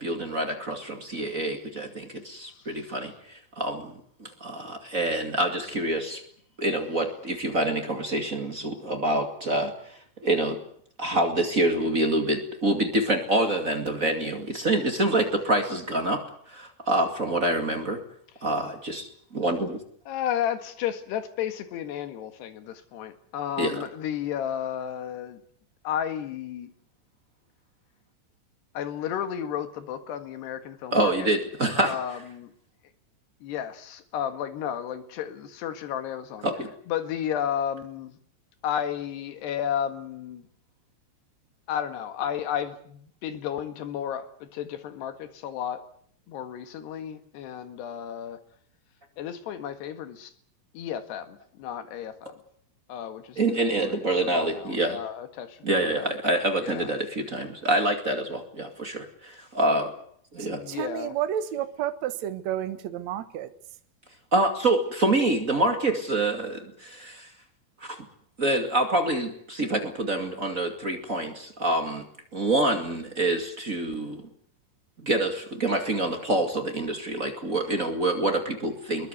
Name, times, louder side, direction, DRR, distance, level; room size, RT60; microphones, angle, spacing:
voice 1, 0.0-6.2 6.6-10.6 11.0-18.0 18.4-19.8 23.6-23.8 30.9-32.0 36.4-36.7 53.4-55.0 55.6-59.9 60.3-60.6 64.3-67.3 67.8-68.0 68.4-72.1 72.3-74.3 75.0-79.1, right 1 dB, 35° right, 4 dB, 1.4 m, -26 dB
voice 2, 2.4-2.9 20.1-25.4 25.8-26.7 28.7-31.3 31.8-32.5 33.4-36.5 36.9-38.2 38.6-40.5 41.7-45.8 46.3-48.4 49.2-50.3 50.7-52.3 52.9-56.2 56.6-56.9 60.5-61.1, left 9 dB, 70° left, 9 dB, 3.7 m, -33 dB
voice 3, 60.7-63.5, right 11 dB, 85° right, 10 dB, 1.5 m, -30 dB
22.0 x 21.5 x 8.1 m, 0.64 s
omnidirectional pair, 5.3 m